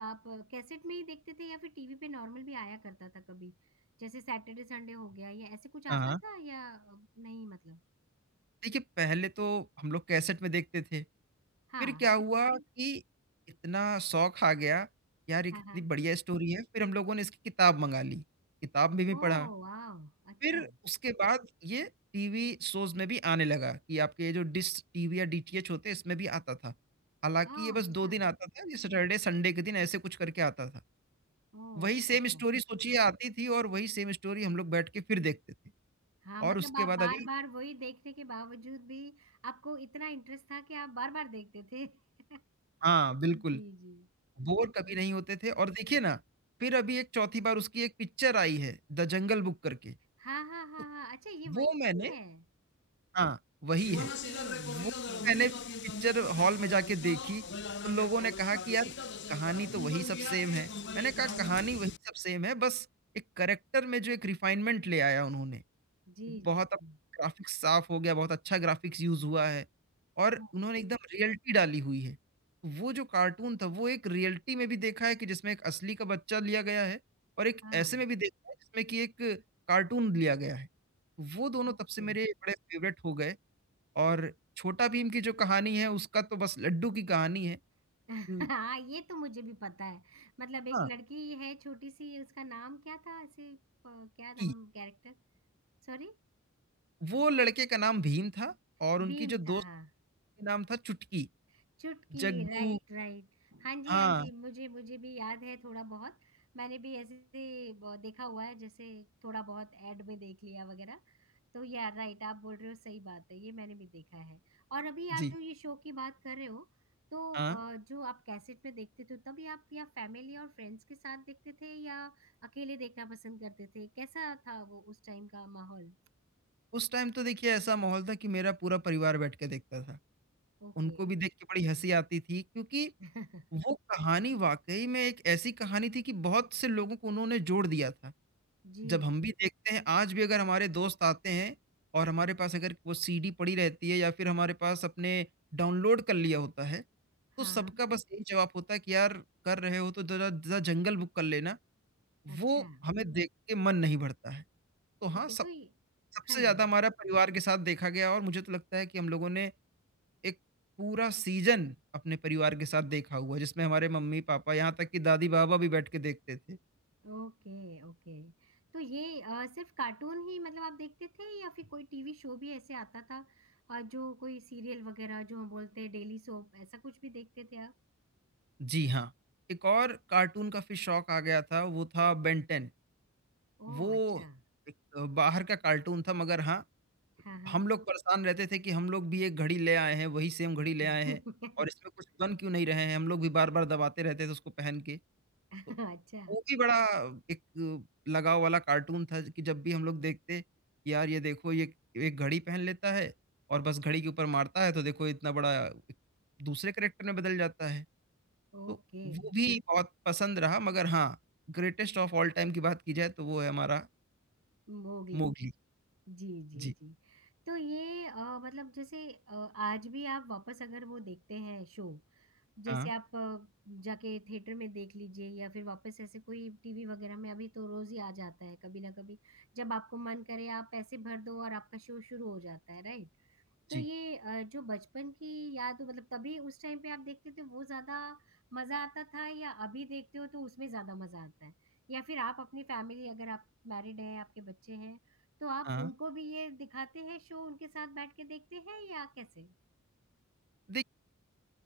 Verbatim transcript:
आप कैसेट में ही देखते थे या फिर टीवी पे नॉर्मल भी आया करता था कभी? जैसे सैटरडे संडे हो गया या ऐसे कुछ हाँ, आता हाँ। था या अ, नहीं मतलब? देखिए, पहले तो हम लोग कैसेट में देखते थे। फिर हाँ, क्या हुआ कि इतना शौक आ गया, यार ये हाँ, कितनी हाँ। बढ़िया स्टोरी है, फिर हम लोगों ने इसकी किताब मँगा ली। किताब में भी पढ़ा। Oh wow! फिर अच्छा। उसके बाद ये टीवी शोज़ में भी आने लगा कि आपके ये जो डिश टीवी या डीटीएच होते हैं, इसमें भी आता था। हालाँकि ये ओह! बस दो अच्छा। दिन आता था, ये सैटरडे, संडे के दिन ऐसे कुछ करके आता था। ओह! वही अच्छा, सेम अच्छा। स्टोरी सोचिए आती थी और वही सेम स्टोरी हम लोग बैठ के फिर देखते थे। हाँ, और मतलब उसके आप बाद अभी बार-बार वही देखने के बावजूद भी आपको इतना इंटरेस्ट था कि आप बार-बार देखते थे। हाँ, बिल्कुल। जी, जी। बोर कभी नहीं होते थे और देखिए ना, फिर अभी एक चौथी बार उसकी एक पिक्चर आई है, द जंगल बुक करके। हाँ, हाँ, हाँ, तो हाँ। अच्छा ये वो वही मैंने है? हाँ, वही है। Buenas y las वो recorrido de los मैंने mismos piensa piccर hॉल में जाके देखी, de la तो लोगों ने कहा कि यार cositas desde el कहानी तो profundo वही सब olvidado सेम que है। nos मैंने duele कहा cada कहानी वही सब सेम है, बस एक कैरेक्टर में जो एक रिफाइनमेंट ले आया उन्होंने, जी, जी, बहुत अब जी। ग्राफ़िक्स साफ़ हो गया, बहुत अच्छा ग्राफ़िक्स यूज़ हुआ है और उन्होंने एकदम रियलिटी डाली हुई है। तो वो जो कार्टून था, वो एक रियलिटी में भी देखा है कि जिसमें एक असली का बच्चा लिया गया है और एक ऐसे हाँ। में भी देखा है जिसमें कि एक कार्टून लिया गया है। वो दोनों तब से ओके। मेरे बड़े फ़ेवरेट हो गए और छोटा भीम की जो कहानी है, उसका तो बस लड्डू की कहानी है। हुँ, हाँ, ये तो मुझे भी पता है। मतलब एक हाँ, लड़की है छोटी-सी उसका नाम क्या था ऐसे प क्या कि नाम कैरेक्टर? सॉरी? वो लड़के का नाम भीम था और उनकी भीम जो था, दोस्त हाँ। का नाम था चुटकी। चुटकी, जग्गू राइट, राइट। हाँ जी, हाँ हाँ, जी, मुझे मुझे भी याद है थोड़ा-बहुत। मैंने भी ऐसे ब देखा हुआ है जैसे थोड़ा-बहुत ऐड में देख लिया वगैरह। तो या राइट आप बोल रहे हो सही बात है, ये मैंने भी देखा है। और अभी आप जी, जो ये शो की बात कर रहे हो, तो हाँ। अ, जो आप कैसेट में देखते थे तभी आप या फैमिली और फ्रेंड्स के साथ देखते थे या अकेले देखना पसंद करते थे? कैसा था वो उस टाइम का माहौल? उस टाइम तो देखिए ऐसा माहौल था कि मेरा पूरा परिवार बैठ के देखता था। ओके। उनको भी देख के बड़ी हँसी आती थी क्योंकि वो कहानी वाक़ई में एक ऐसी कहानी थी कि बहुत से लोगों को उन्होंने जोड़ दिया था। जी। जब हम भी देखते हैं, आज भी अगर हमारे दोस्त आते हैं और हमारे पास अगर वो सीडी पड़ी रहती है या फिर हमारे पास अपने डाउनलोड कर लिया होता है, तो हाँ, सबका बस यही जवाब होता है कि यार कर रहे हो तो ज़रा ज़रा जंगल बुक कर लेना, अच्छा। वो हमें देख के मन नहीं भरता है। तो हाँ, ओके, तो सब ये हाँ सबसे जी। ज़्यादा हमारा परिवार के साथ देखा गया और मुझे तो लगता है कि हम लोगों ने एक पूरा सीज़न अपने परिवार के साथ देखा हुआ है, जिसमें हमारे मम्मी-पापा यहाँ तक कि दादी-बाबा भी बैठ के देखते थे। Okay, okay. तो ये अ, सिर्फ़ कार्टून ही मतलब आप देखते थे या फिर कोई टीवी शो भी ऐसे आता था अ, जो कोई सीरियल वग़ैरह जो हम बोलते हैं डेली सोप ऐसा कुछ भी देखते थे आप? जी हाँ, एक और कार्टून का फिर शौक आ गया था, वो था बेन टेन। वो ओह! अच्छा। एक अ, बाहर का कार्टून था मगर हाँ, हाँ, हाँ। हम लोग परेशान रहते थे कि हम लोग भी एक घड़ी ले आए हैं, वही सेम घड़ी ले आए हैं और इसमें कुछ बन क्यों नहीं रहे हैं? हम लोग भी बार-बार दबाते रहते थे उसको पहन के। तो अच्छा। वो भी बड़ा एक लगाव वाला कार्टून था कि जब भी हम लोग देखते, यार ये देखो ये एक घड़ी पहन लेता है और बस घड़ी के ऊपर मारता है तो देखो इतना बड़ा एक दूसरे कैरेक्टर में बदल जाता है। तो ओके। वो भी बहुत पसंद रहा मगर हाँ, ग्रेटेस्ट ऑफ ऑल टाइम की बात की जाए तो वो है हमारा मोगली। मोगली। जी, जी, जी। जी। तो ये अ, मतलब जैसे अ, आज भी आप वापस अगर वो देखते हैं शो, जैसे हाँ, आप अ, जाके थिएटर में देख लीजिए या फिर वापस ऐसे कोई टीवी वगैरह में अभी तो रोज़ ही आ जाता है कभी ना कभी। जब आपको मन करे आप पैसे भर दो और आपका शो शुरू हो जाता है, राइट? तो जी। ये अ, जो बचपन की याद हो मतलब तभी उस टाइम पे आप देखते थे वो ज़्यादा मज़ा आता था या अभी देखते हो तो उसमें ज़्यादा मज़ा आता है? या फिर आप अपनी फैमिली अगर आप मैरिड हैं, आपके बच्चे हैं, तो आप हाँ। उनको भी ये दिखाते हैं शो उनके साथ बैठ के देखते हैं या कैसे?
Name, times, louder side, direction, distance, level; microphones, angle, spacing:
voice 1, 0.0-3.5 4.0-7.8 11.7-12.1 12.5-12.6 15.5-15.8 19.1-20.7 27.5-28.1 31.5-32.4 36.2-42.0 42.3-42.4 43.3-44.1 50.2-51.7 51.9-52.4 54.0-55.4 58.5-58.6 61.3-61.6 66.1-66.9 70.4-70.5 70.7-70.8 77.6-78.0 81.7-82.2 88.1-93.6 93.8-95.1 95.8-96.2 99.0-99.9 101.5-116.7 117.1-125.9 130.6-131.1 133.0-133.4 138.6-139.1 147.4-147.7 152.3-152.8 155.1-155.7 156.2-156.6 167.0-177.7 183.6-184.4 187.2-187.6 190.8-191.7 195.5-196.3 208.5-209.3 214.7-215.3 216.1-233.4 233.7-241.5 241.9-245.0 245.4-249.5, right 3 dB, 85° right, 7.3 m, -42 dB
voice 2, 5.9-6.2 8.6-11.0 11.8-13.0 13.6-14.9 15.3-17.3 17.6-18.2 18.7-19.5 20.4-26.7 27.2-30.7 31.8-35.4 36.4-37.1 42.8-43.6 44.4-46.2 46.6-49.9 51.5-52.2 53.1-54.1 54.6-54.9 55.2-55.6 55.8-57.4 57.8-58.9 59.3-60.7 60.9-62.9 63.4-65.6 66.3-66.8 67.1-69.7 70.2-72.2 72.6-77.0 77.4-79.4 79.7-80.7 81.2-83.4 84.0-87.6 88.3-88.5 90.7-90.9 94.4-94.5 97.0-98.5 98.8-99.6 100.4-101.3 102.2-102.8 103.9-104.3 115.2-115.3 117.3-117.6 126.7-130.0 130.8-132.9 133.5-138.1 138.8-141.5 141.9-145.3 145.5-146.8 147.4-151.6 152.3-154.4 155.0-155.5 156.1-159.5 160.2-160.3 160.8-166.6 178.6-179.1 179.5-182.7 183.7-184.2 184.9-186.6 187.5-191.2 191.6-191.7 192.2-195.0 196.3-200.4 200.9-203.1 203.5-205.8 206.4-207.8 208.7-208.8 209.0-211.2 211.5-213.9 215.1-215.5 216.6-216.7 222.7-222.9 233.7-233.8 245.7-245.9 250.7-250.8, right 4 dB, 50° right, 1.9 m, -31 dB
Speech, 53.8-62.0, left 5 dB, 60° left, 1.4 m, -40 dB
head